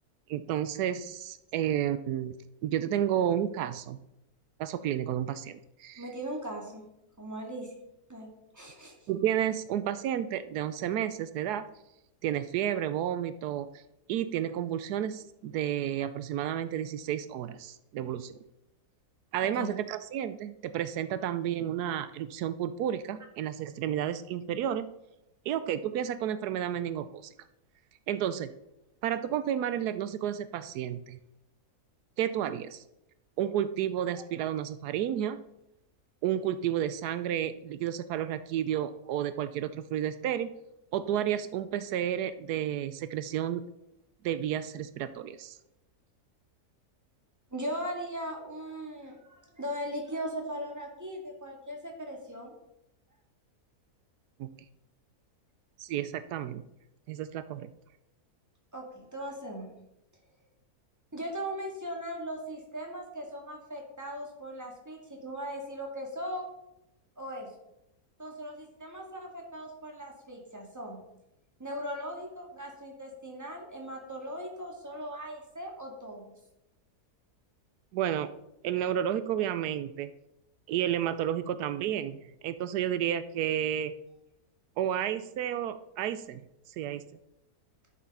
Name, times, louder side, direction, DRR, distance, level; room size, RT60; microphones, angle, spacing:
voice 1, 0.3-2.4 2.6-4.0 4.6-6.1 9.1-11.7 12.2-13.8 14.1-18.4 19.3-24.9 25.5-27.3 28.1-28.5 29.0-31.2 32.2-32.8 33.4-35.4 36.2-40.5 40.9-43.6 44.2-45.6 54.4-54.5 55.8-56.6 57.1-57.7 77.9-78.3 78.6-80.1 80.7-83.9 84.8-86.4 86.7-87.0, right 10 dB, 85° right, 13 dB, 1.1 m, -31 dB
voice 2, 6.0-6.8 7.2-7.7 8.1-8.3 8.5-9.1 19.4-19.7 47.5-52.5 58.7-59.7 61.1-66.5 67.2-67.5 68.2-71.0 71.6-76.3, equal, 10° right, 0 dB, 2.3 m, -39 dB
11.0 x 6.8 x 5.6 m, 0.87 s
omnidirectional pair, 1.6 m